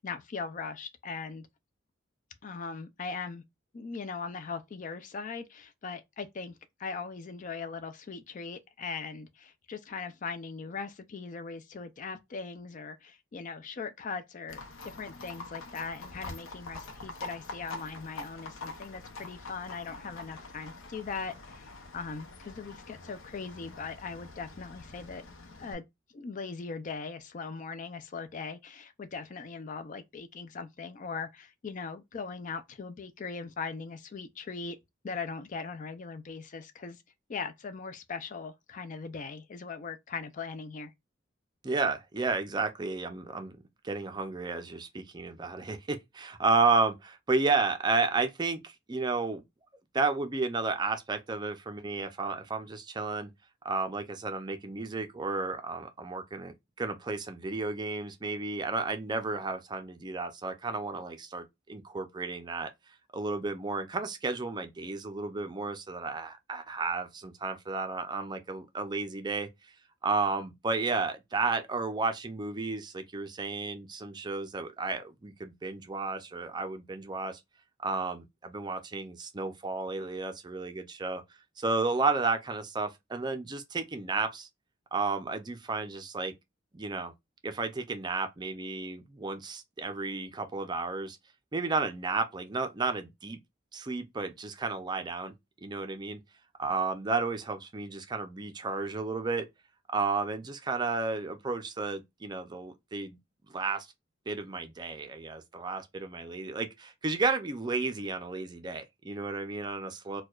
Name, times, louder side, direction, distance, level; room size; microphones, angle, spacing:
voice 1, 0.0-1.5 2.4-3.4 3.7-6.5 6.8-21.7 21.9-25.2 25.6-25.8 26.1-34.8 35.0-37.0 37.3-40.9, left 5 dB, 40° left, 0.4 m, -40 dB
Livestock farm animals working animals, 14.5-25.7, left 3 dB, 85° left, 0.7 m, -45 dB
voice 2, 41.6-43.6 43.8-49.4 49.9-53.3 53.6-62.7 63.1-69.5 70.0-77.4 77.8-81.2 81.6-84.5 84.9-86.3 86.7-87.1 87.4-91.2 91.5-93.4 93.7-95.3 95.6-96.2 96.6-99.5 99.9-103.2 103.5-103.9 104.3-110.2, right 3 dB, 20° right, 0.4 m, -32 dB
4.5 x 2.2 x 2.3 m
head